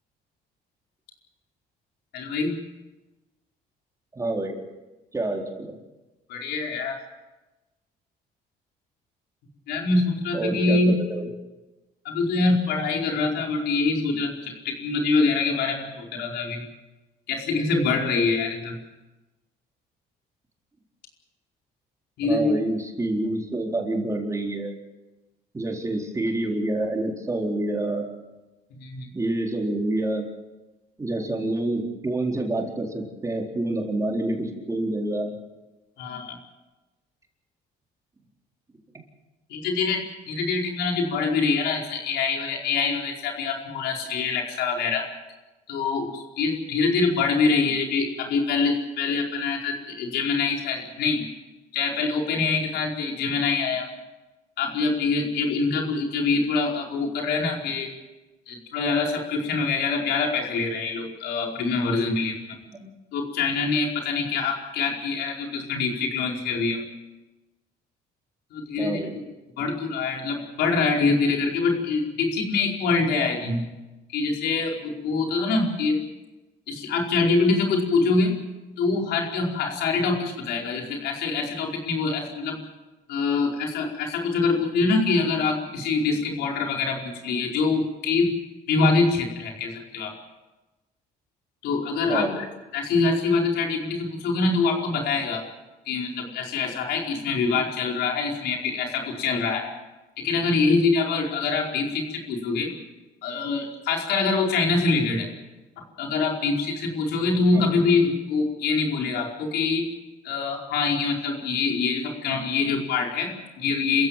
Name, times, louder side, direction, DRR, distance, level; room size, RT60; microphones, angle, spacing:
voice 1, 2.1-2.6 6.3-7.0 9.7-11.0 12.0-16.6 17.3-18.8 22.2-22.5 28.7-29.1 36.0-36.4 39.5-45.1 45.7-51.3 51.7-53.9 54.6-57.9 58.5-62.6 63.1-66.8 68.5-69.0 69.6-73.7 74.1-76.0 76.7-78.4 78.8-82.6 83.1-88.3 88.7-90.1 91.6-92.5 92.7-95.4 95.9-99.7 100.2-102.7 103.2-105.3 106.0-109.9 110.2-114.1, left 4 dB, 80° left, 1 dB, 4.9 m, -25 dB
voice 2, 4.1-4.6 5.1-5.8 10.3-11.3 22.2-24.7 25.5-28.1 29.1-30.3 31.0-35.3 62.8-62.9 68.8-69.2 92.0-92.4 107.5-107.8, right 2 dB, 20° right, 1 dB, 4.2 m, -27 dB
27.5 x 15.5 x 7.5 m, 1.1 s
cardioid pair, 110°, 17 cm